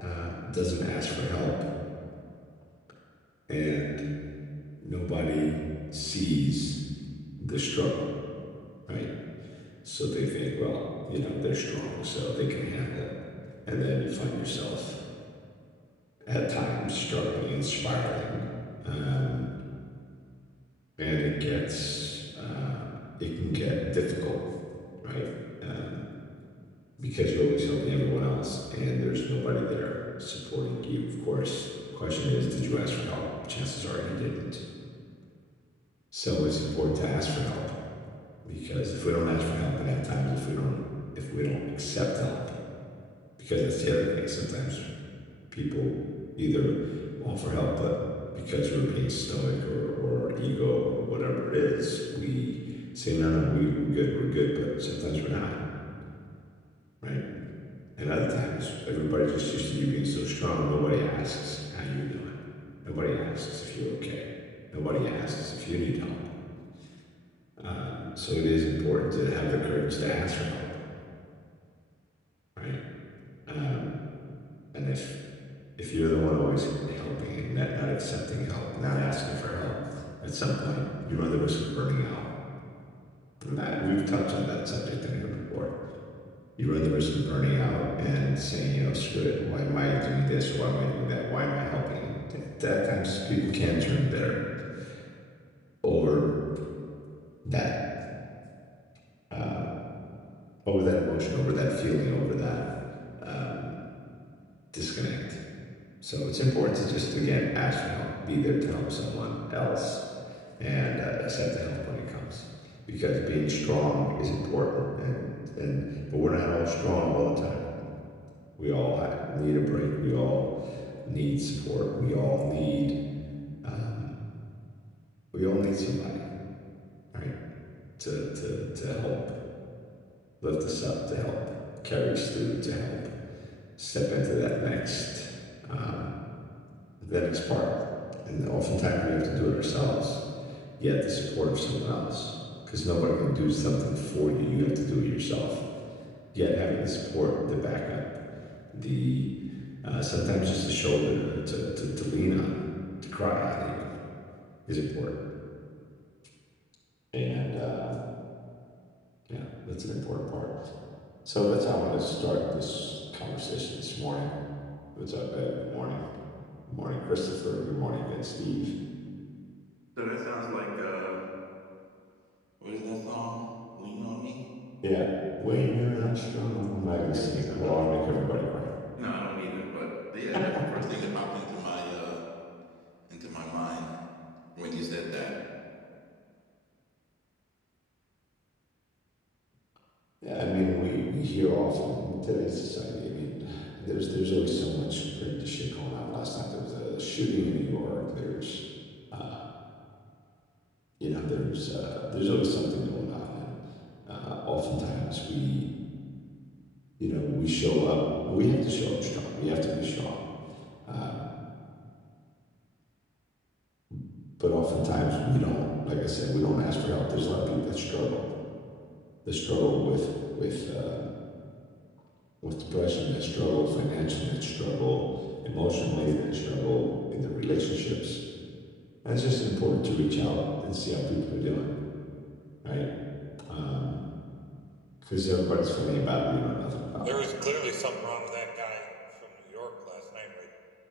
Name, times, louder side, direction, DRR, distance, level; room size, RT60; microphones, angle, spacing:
voice 1, 0.0-1.6 3.5-4.1 4.8-5.6 5.9-6.8 7.4-8.1 8.9-9.1 9.5-13.1 13.7-15.0 16.2-18.5 18.8-19.5 21.0-22.9 23.2-24.4 25.0-25.3 25.6-26.0 27.0-31.7 31.9-34.6 36.1-37.6 38.4-40.8 41.1-42.4 43.4-44.9 45.5-45.9 46.4-48.0 48.3-55.6 57.0-57.4 58.0-62.3 62.8-64.2 64.7-66.2 67.6-70.7 72.6-72.8 73.5-73.9 74.7-75.1 75.8-79.7 80.2-82.3 83.4-85.7 86.6-94.4 94.7-95.0 95.8-96.3 97.4-97.7 99.3-99.7 100.7-102.7 103.2-103.7 104.7-105.4 106.0-110.0 110.3-115.3 115.6-117.6 118.6-122.9 123.6-124.1 125.3-126.2 127.1-127.3 128.0-129.4 130.4-131.4 131.8-133.0 133.4-133.5 133.8-135.3 135.7-136.1 137.1-137.7 138.3-142.3 142.7-145.6 146.3-148.0 148.7-149.6 149.8-152.5 153.1-153.9 154.7-155.1 157.1-158.0 159.3-160.5 161.3-164.3 164.9-166.1 166.7-168.7 174.8-175.1 175.4-178.7 180.3-180.4 190.2-198.6 199.1-199.5 201.0-203.5 204.1-205.7 207.0-210.2 210.8-211.2 213.9-214.0 214.4-218.2 219.3-220.1 220.4-221.1 222.4-228.2 229.0-231.7 232.6-232.9 233.5-234.0 235.0-237.1, left 1 dB, 20° left, -4 dB, 1.5 m, -29 dB
voice 2, 170.0-171.3 172.6-173.5 173.7-174.4 177.1-177.6 179.0-182.2 183.1-184.0 184.6-185.3, equal, 80° right, -2 dB, 1.2 m, -35 dB
voice 3, 236.9-238.9 239.2-240.5, right 3 dB, 30° right, 5 dB, 0.6 m, -34 dB
10.5 x 4.3 x 6.3 m, 2.3 s
head